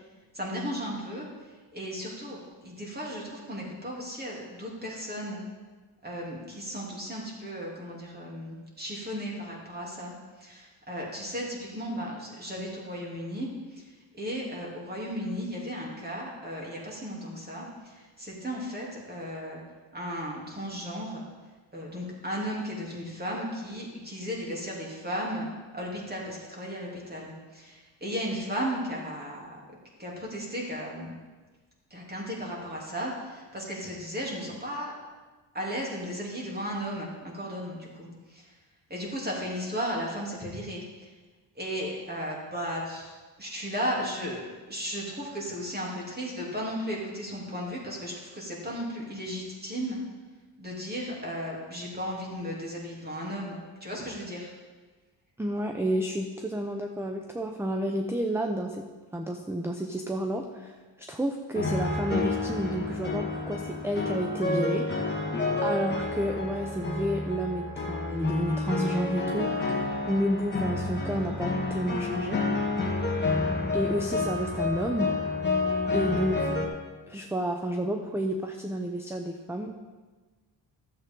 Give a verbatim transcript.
Ça me dérange un peu. Et surtout, des fois, je trouve qu'on n'écoute pas aussi d'autres personnes euh, qui se sentent aussi un petit peu, euh, comment dire, euh, chiffonnées par rapport à ça. Euh, tu sais, typiquement, ben, j'habite au Royaume-Uni. Et euh, au Royaume-Uni, il y avait un cas, euh, il n'y a pas si longtemps que ça. C'était en fait euh, un transgenre, euh, donc un homme qui est devenu femme, qui utilisait des vestiaires des femmes à l'hôpital, parce qu'il travaillait à l'hôpital. Et il y a une femme qui a, qui a protesté, qui a, qui a quinté par rapport à ça, parce qu'elle se disait, je ne me sens pas à l'aise de me déshabiller devant un homme, un corps d'homme du coup. Et du coup, ça fait une histoire, la femme s'est fait virer. Et euh, bah, je suis là, je, je trouve que c'est aussi un peu triste de ne pas non plus écouter son point de vue, parce que je trouve que c'est pas non plus illégitime de dire euh, j'ai pas envie de me déshabiller devant un homme. Tu vois ce que je veux dire? Ouais, et je suis totalement d'accord avec toi. Enfin, la vérité, là, dans cette, enfin, dans, dans cette histoire-là, je trouve que c'est la femme victime, donc je vois pas pourquoi c'est elle qui a été virée. Alors que, ouais, c'est vrai, l'homme est, est devenu transgenre et tout, mais bon, enfin, son corps n'a pas tellement changé. Et aussi, ça reste un homme. Et donc, je vois, enfin, je vois pas pourquoi il est parti dans les vestiaires des femmes.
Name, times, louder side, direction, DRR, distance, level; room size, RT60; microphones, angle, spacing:
voice 1, 0.3-5.4 6.0-19.6 19.9-21.2 21.7-25.5 25.7-29.6 30.0-31.1 31.9-34.9 35.5-38.6 38.9-41.1 41.5-50.0 50.6-54.5, equal, 20° right, -4 dB, 3.1 m, -35 dB
voice 2, 55.4-58.9 59.1-64.9 65.1-72.4 73.7-75.1 75.9-76.5 77.1-79.7, equal, 5° right, 3 dB, 0.7 m, -31 dB
sound 1, 61.5-76.7, left 3 dB, 25° left, 1.9 m, -29 dB
12.5 x 7.7 x 3.8 m, 1.3 s
cardioid pair, 85°, 45 cm